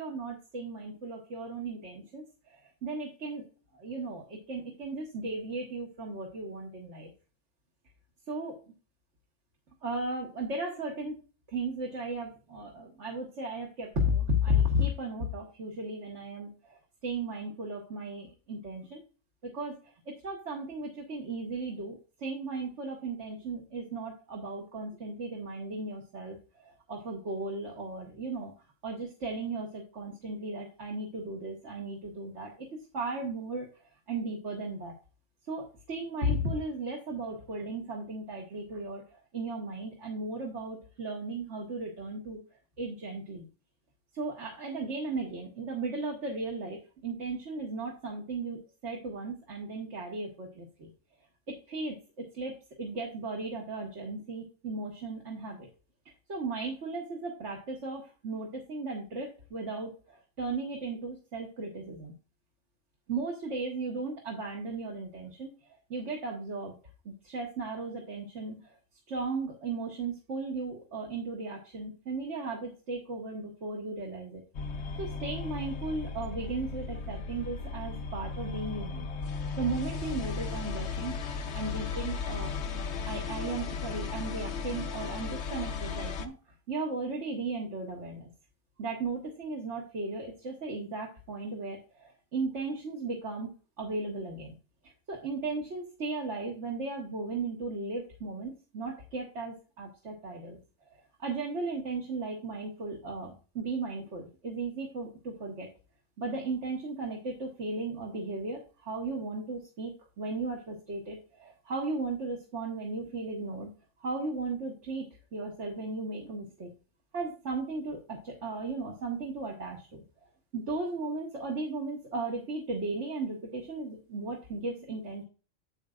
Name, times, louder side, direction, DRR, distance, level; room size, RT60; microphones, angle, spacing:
voice 1, 0.0-3.4 3.7-7.1 8.3-8.6 9.8-11.2 11.5-19.0 19.4-28.5 28.8-32.7 32.9-34.9 35.5-42.4 42.8-43.5 44.1-50.9 51.5-55.7 56.3-62.1 63.1-66.8 67.1-68.8 69.1-74.4 75.0-79.1 79.6-81.1 81.5-82.5 83.0-86.3 86.7-88.3 88.8-94.6 95.1-100.6 100.9-105.7 106.2-113.7 114.0-115.1 115.3-116.7 117.1-120.0 120.5-125.2, right 2 dB, 75° right, -1 dB, 1.8 m, -36 dB
sound 1, 74.5-86.3, left 5 dB, 70° left, 1.0 m, -36 dB
8.8 x 7.8 x 2.4 m, 0.34 s
omnidirectional pair, 1.2 m